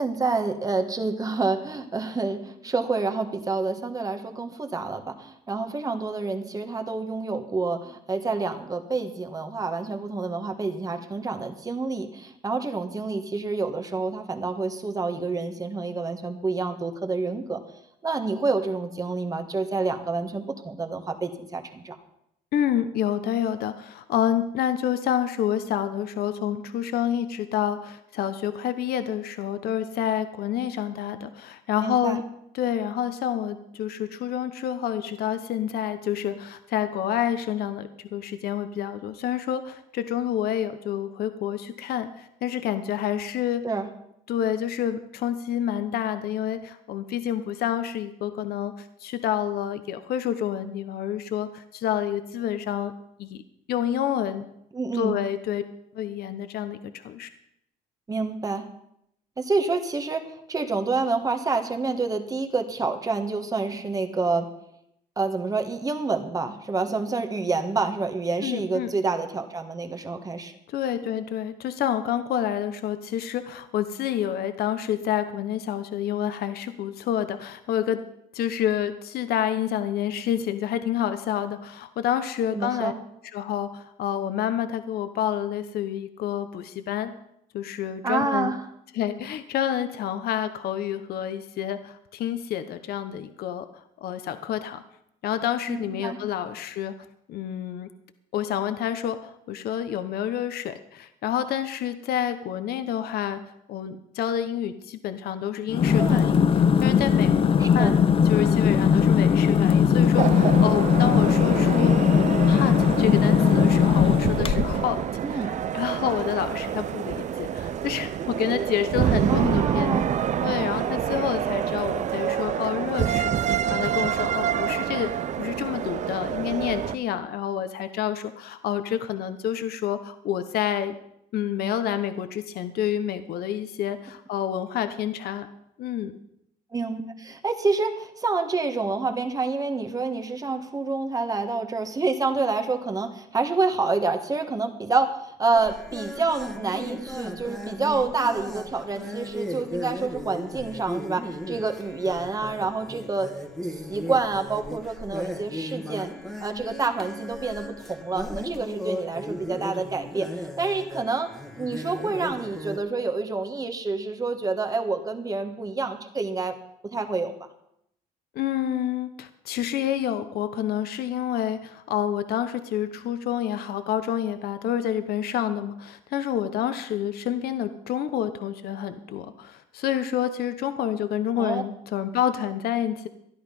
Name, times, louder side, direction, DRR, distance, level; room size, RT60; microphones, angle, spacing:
voice 1, 0.0-17.6 18.0-22.0 31.8-32.2 43.6-43.9 54.7-55.2 58.1-58.6 59.4-60.2 60.5-64.5 65.2-70.5 82.5-83.0 88.0-88.6 95.7-96.2 106.0-106.3 107.6-107.9 115.2-115.5 119.3-120.1 136.7-153.3 153.6-156.1 156.4-160.3 160.6-161.3 161.5-166.6 166.8-167.3 181.4-181.6, right 3 dB, 20° right, 5 dB, 1.5 m, -28 dB
voice 2, 22.5-32.2 32.5-43.6 44.3-52.9 53.2-53.4 53.7-54.5 54.9-55.6 55.9-57.3 68.4-68.9 70.7-78.0 78.3-82.9 83.3-87.1 87.5-88.5 88.9-93.7 94.0-94.8 95.2-96.9 97.3-97.9 98.3-103.4 103.7-106.4 106.8-107.9 108.2-112.0 112.4-115.0 115.3-120.0 120.4-130.9 131.3-135.5 135.8-136.1 168.3-183.1, left 10 dB, 65° left, 10 dB, 0.9 m, -28 dB
sound 1, 105.7-114.9, left 7 dB, 35° left, 0.5 m, -19 dB
sound 2, 110.2-127.0, right 10 dB, 45° right, 0.5 m, -27 dB
Carnatic varnam by Badrinarayanan in Sri raaga, 145.5-162.8, left 1 dB, ahead, 1.5 m, -36 dB
13.5 x 11.0 x 5.4 m, 0.75 s
cardioid pair, 110°, 17 cm